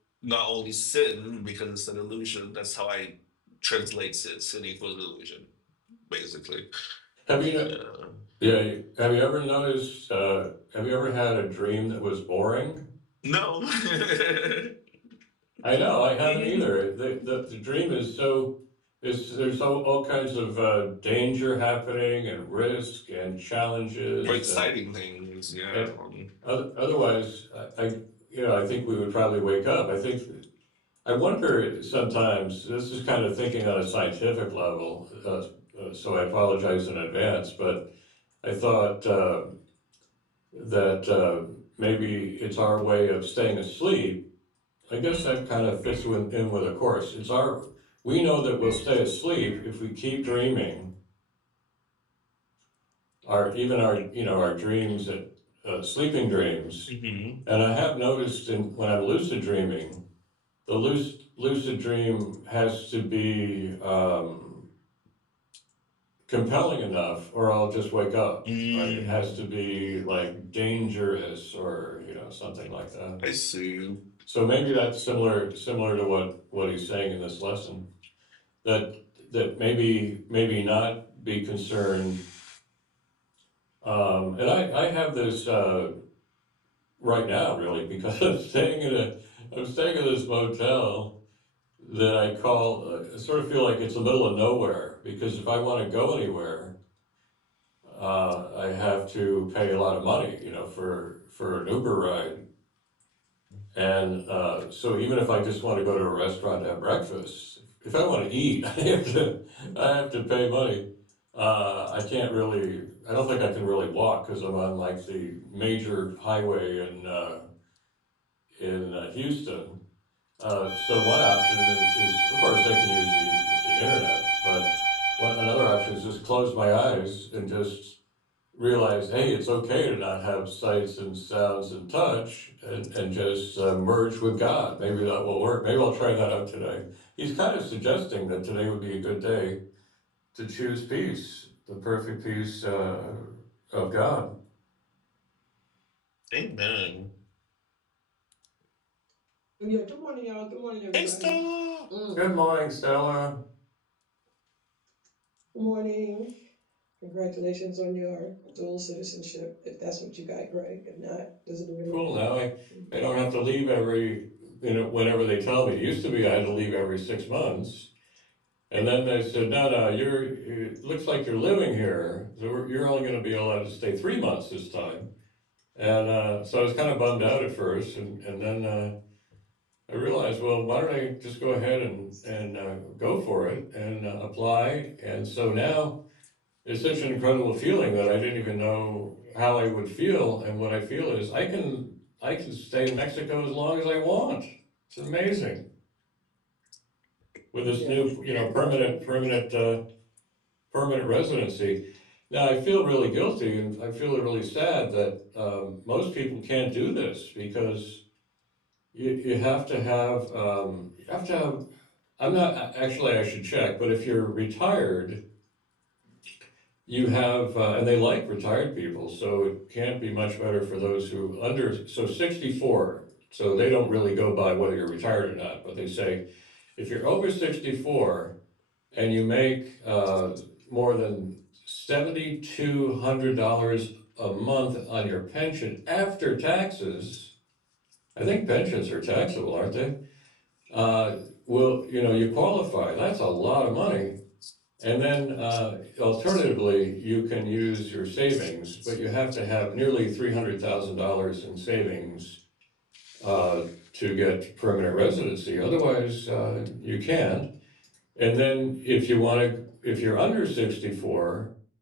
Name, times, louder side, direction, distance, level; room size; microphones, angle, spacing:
voice 1, 0.2-3.1 3.6-5.5 6.1-7.0 7.8-8.2 13.2-14.7 16.2-16.8 17.3-17.4 24.2-26.2 56.9-57.4 68.5-69.4 73.2-74.0 82.4-82.6 103.5-103.6 146.3-147.1 150.9-151.9 244.4-244.5 246.3-246.4 248.3-248.5 248.8-249.0 252.9-253.3, left 7 dB, 90° left, 0.3 m, -30 dB
voice 2, 7.3-7.7 8.4-12.8 15.6-18.4 19.0-24.6 25.7-25.9 26.4-28.0 28.3-30.4 31.1-35.5 35.7-37.8 38.4-39.5 40.5-41.4 41.8-44.2 44.9-47.6 48.0-50.9 53.2-55.2 55.6-56.9 57.5-60.0 60.7-64.6 66.3-68.4 68.7-73.2 74.3-77.8 78.6-78.8 79.3-82.2 83.8-85.9 87.0-91.1 91.8-96.7 97.9-101.1 101.4-102.3 103.7-107.6 107.8-110.8 111.3-117.5 118.5-119.7 120.4-124.6 125.2-127.9 128.5-136.8 137.2-139.5 140.3-143.4 143.7-144.2 152.2-153.4 161.9-162.5 162.9-167.9 168.7-175.0 175.8-178.9 179.9-185.9 186.7-191.9 192.2-194.5 195.0-195.6 197.5-199.8 200.7-201.8 202.3-208.0 208.9-211.6 212.2-215.2 216.9-223.0 223.3-226.2 226.8-228.3 228.9-230.4 230.7-231.3 231.7-233.9 234.2-237.3 238.2-239.9 240.7-244.1 244.8-252.3 253.2-253.6 253.9-257.4 258.2-261.5, equal, 50° left, 0.8 m, -26 dB
sound 1, 45.1-45.5 45.8-46.2 48.6-48.9 49.4-49.7 50.2-50.6, right 2 dB, 45° right, 0.3 m, -41 dB
Bowed string instrument, 120.7-126.0, right 2 dB, 10° left, 0.5 m, -25 dB
voice 3, 149.6-151.3 151.9-152.3 155.5-156.3 157.0-162.1 162.7-163.0 197.6-198.1 198.4-199.2, equal, 85° right, 0.7 m, -34 dB
2.1 x 2.1 x 3.0 m
head